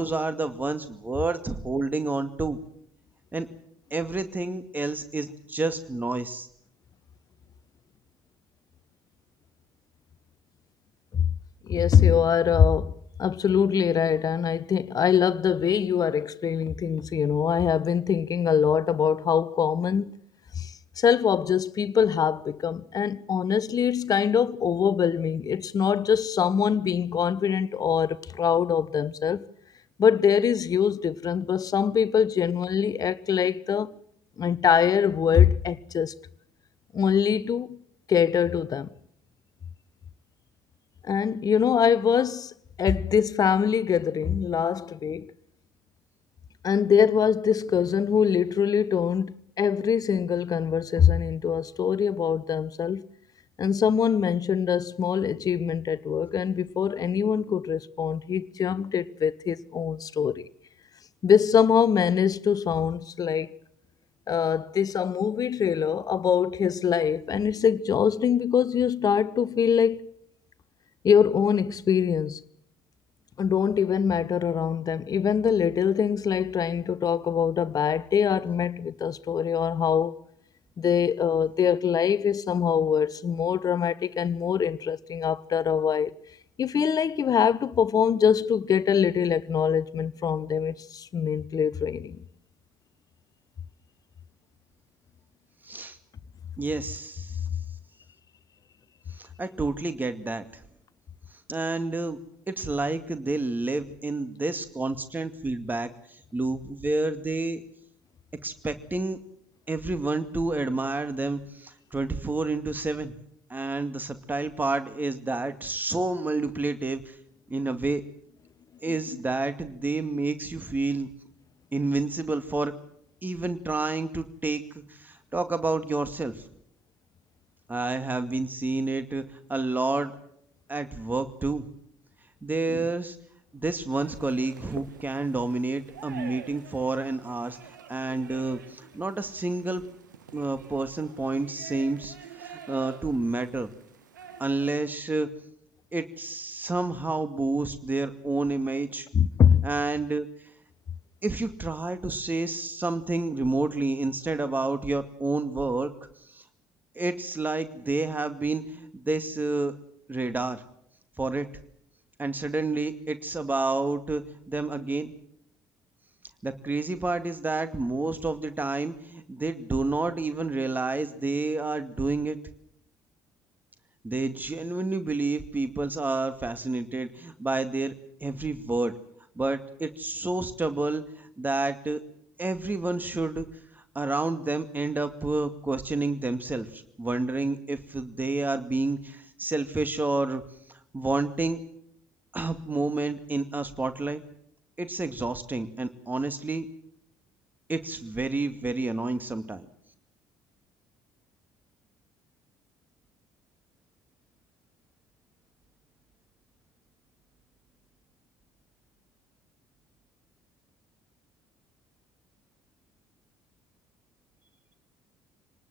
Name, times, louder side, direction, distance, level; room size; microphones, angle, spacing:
voice 1, 0.0-2.6 3.3-3.5 3.9-6.5 95.6-96.0 96.6-97.4 99.2-100.4 101.5-102.2 102.5-105.9 106.3-107.6 108.4-109.2 109.7-113.1 113.5-117.1 117.5-118.0 118.8-121.1 121.7-122.7 123.2-126.4 127.7-129.2 129.5-130.1 130.7-131.6 132.4-133.2 133.5-139.8 140.3-142.1 142.4-143.7 144.4-145.3 145.9-149.1 149.6-150.3 151.2-155.9 156.3-156.4 157.0-159.7 160.1-160.6 161.2-161.5 162.2-165.1 166.4-172.4 174.0-177.9 178.2-178.9 179.4-182.0 182.4-183.5 183.9-190.4 190.9-191.6 192.3-194.2 194.8-196.7 197.7-199.7, right 3 dB, 20° right, 2.2 m, -29 dB
voice 2, 11.7-12.9 13.2-20.2 20.6-29.4 30.0-34.0 34.4-36.1 36.9-37.8 38.1-38.9 41.1-42.5 42.8-45.3 46.6-53.1 53.6-60.4 61.2-63.5 64.3-70.0 71.0-72.4 73.4-80.1 80.8-86.1 86.6-92.2 132.7-132.8 149.1-149.7, left 7 dB, 40° left, 0.9 m, -23 dB
sound 1, 133.9-144.7, right 8 dB, 80° right, 1.3 m, -47 dB
27.0 x 19.5 x 7.8 m
figure-of-eight pair, 50°, 10 cm